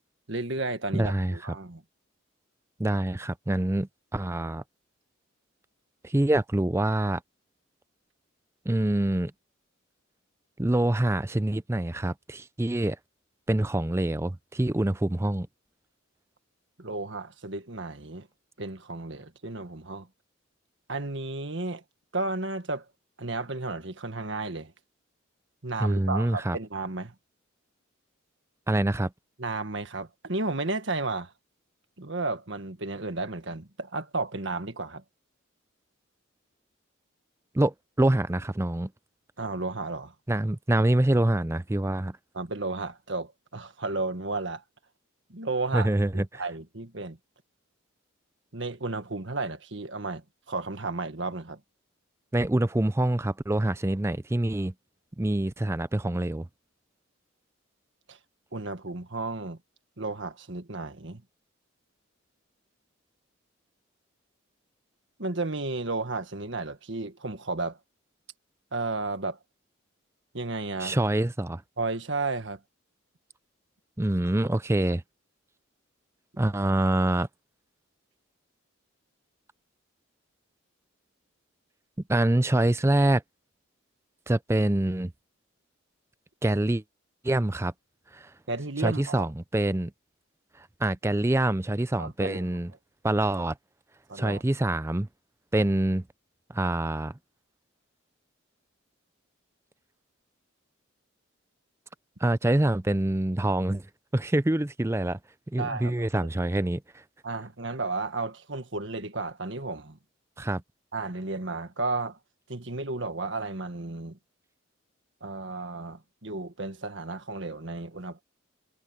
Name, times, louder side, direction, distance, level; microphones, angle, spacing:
voice 1, 0.3-1.8 16.8-18.3 18.6-20.1 20.9-21.8 22.1-22.8 23.2-24.7 25.6-27.1 29.4-31.3 32.0-35.0 39.4-40.1 42.3-44.6 45.3-47.2 48.5-51.6 58.1-58.2 58.5-59.6 60.0-61.2 65.2-67.8 68.7-69.4 70.3-71.0 71.8-72.6 88.5-89.3 92.0-92.5 94.1-94.4 105.5-106.1 107.2-110.0 110.9-112.2 112.5-114.2 115.2-118.2, right 3 dB, 60° right, 1.8 m, -33 dB
voice 2, 0.9-1.4 2.8-4.6 6.0-7.2 8.7-9.3 10.6-13.0 13.5-15.5 25.8-26.6 28.7-29.1 37.5-38.9 40.3-42.2 45.7-46.4 52.3-54.7 55.2-56.5 70.8-71.6 74.0-75.0 76.4-77.3 82.1-83.2 84.3-85.1 86.4-86.8 87.2-87.7 88.1-88.3 88.8-89.9 90.6-92.7 93.0-93.6 94.2-95.1 95.5-96.1 96.5-97.1 102.2-103.9 104.1-105.2 105.5-106.8 110.4-110.6, right 1 dB, 15° right, 0.5 m, -25 dB
head